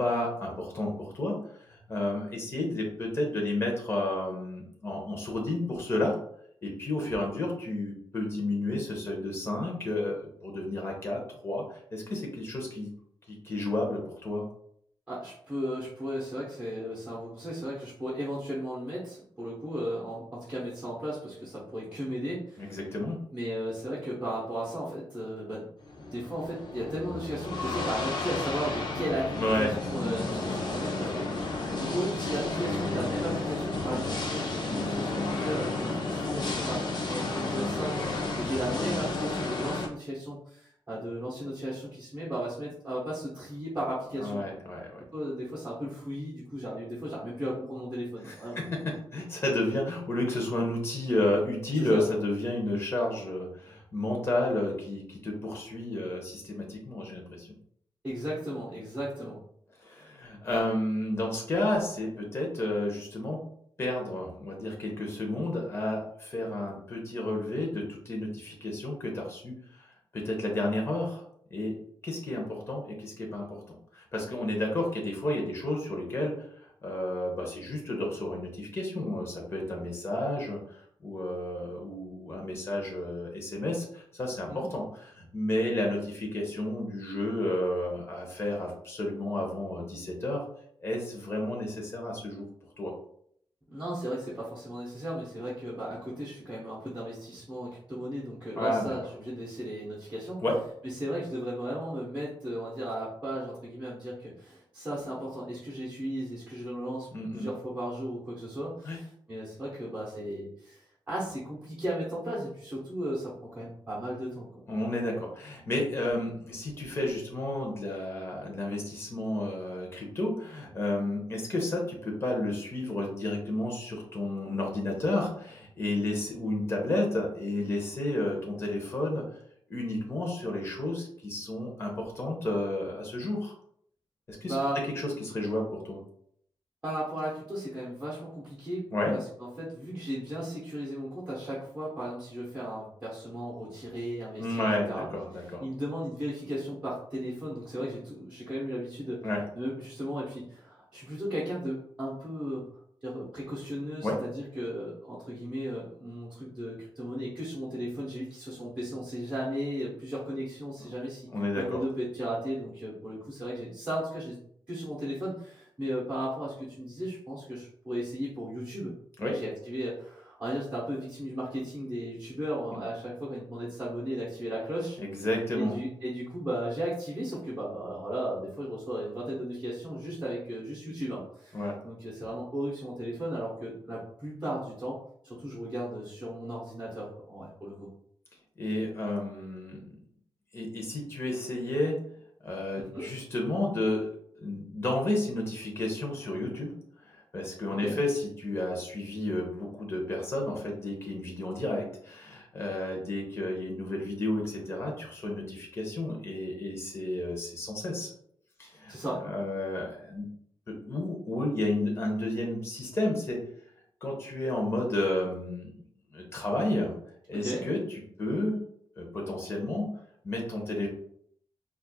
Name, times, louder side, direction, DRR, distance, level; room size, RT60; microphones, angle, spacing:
voice 1, 0.0-1.4 1.7-6.1 6.6-12.9 13.3-14.5 22.6-23.2 29.4-29.7 30.0-30.3 31.0-31.1 35.4-35.5 44.2-45.0 48.3-57.5 59.8-63.4 63.8-69.9 70.1-71.2 71.5-71.8 72.0-73.6 73.9-76.5 76.8-90.4 90.8-92.4 92.8-92.9 98.6-98.9 100.4-100.5 107.1-107.5 108.8-109.0 114.7-129.2 129.7-133.5 134.3-134.6 134.9-136.0 138.9-139.2 144.4-145.6 149.2-149.4 154.0-154.2 161.3-161.8 169.2-169.4 175.0-175.7 181.5-181.7 188.6-190.0 190.5-192.0 192.4-194.1 194.4-196.7 197.0-208.1 208.6-208.9 209.2-210.3 210.7-213.4 214.0-215.8 216.1-217.0 217.3-218.6 219.0-219.9 220.2-220.9, left 1 dB, 30° left, 0 dB, 0.8 m, -31 dB
voice 2, 15.1-22.8 23.3-25.6 26.1-44.4 45.1-48.6 51.7-52.0 58.0-59.4 84.5-84.7 93.7-100.4 100.8-107.1 107.3-114.6 134.4-134.8 136.8-138.8 139.1-139.2 139.6-145.1 145.3-149.2 149.5-152.6 153.0-161.3 161.5-164.4 164.7-168.9 169.2-175.3 175.5-185.0 185.2-187.9 192.8-193.1 197.8-198.0 208.9-209.2 217.4-217.6, equal, 15° right, -9 dB, 0.8 m, -35 dB
sound 1, 25.8-39.9, left 2 dB, 60° left, 0.6 m, -32 dB
4.2 x 2.4 x 2.3 m, 0.66 s
wide cardioid pair, 160°, 9 cm